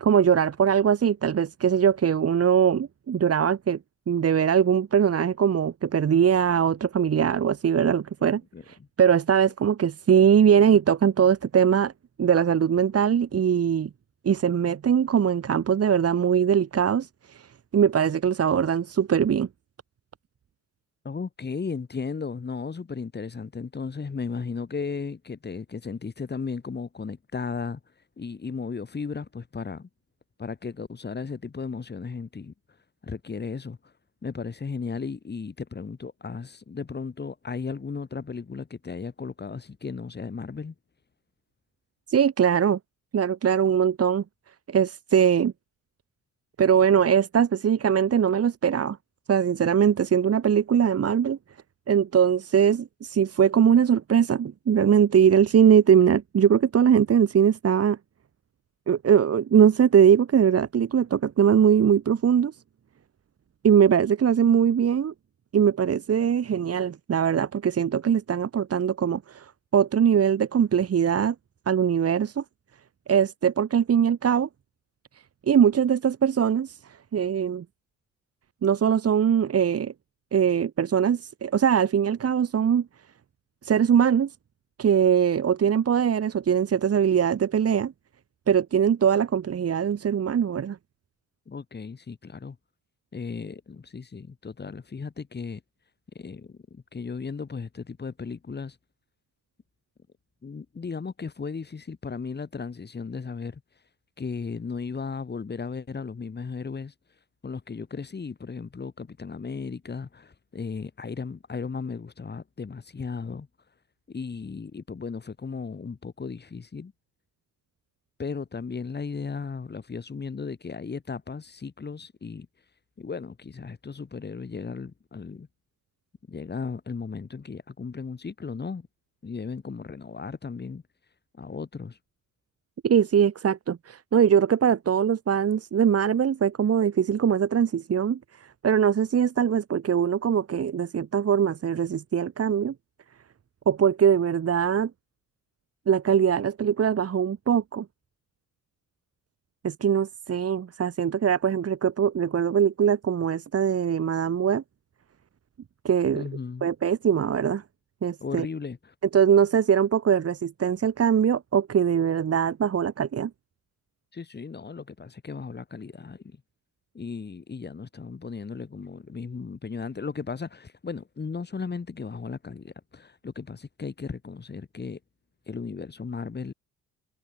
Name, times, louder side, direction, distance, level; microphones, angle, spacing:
voice 1, 0.0-3.8 4.1-8.4 8.7-11.9 12.2-13.9 14.2-17.5 17.7-19.5 42.1-42.8 43.1-44.2 44.7-45.5 46.6-49.0 49.3-51.4 51.9-58.0 58.9-62.5 63.6-65.1 65.5-71.4 71.7-72.4 73.1-74.5 75.5-77.6 78.6-79.9 80.3-82.9 83.6-84.3 84.8-87.9 88.5-90.8 132.8-142.7 143.7-144.9 145.9-147.9 149.6-154.6 155.8-156.2 156.6-157.6 158.0-158.5 159.1-163.3, right 8 dB, 50° right, 3.7 m, -21 dB
voice 2, 21.0-27.8 28.2-29.9 30.4-32.5 33.0-33.9 34.2-40.7 91.5-92.6 93.1-95.6 96.2-98.8 100.4-103.6 104.2-106.9 107.4-113.5 114.1-116.9 118.2-122.5 123.0-125.5 126.3-128.9 129.2-130.8 131.3-132.0 156.1-156.7 158.2-158.9 164.1-166.4 166.9-175.0 175.5-176.5, left 5 dB, 35° left, 7.0 m, -35 dB
cardioid pair, 90°, 30 cm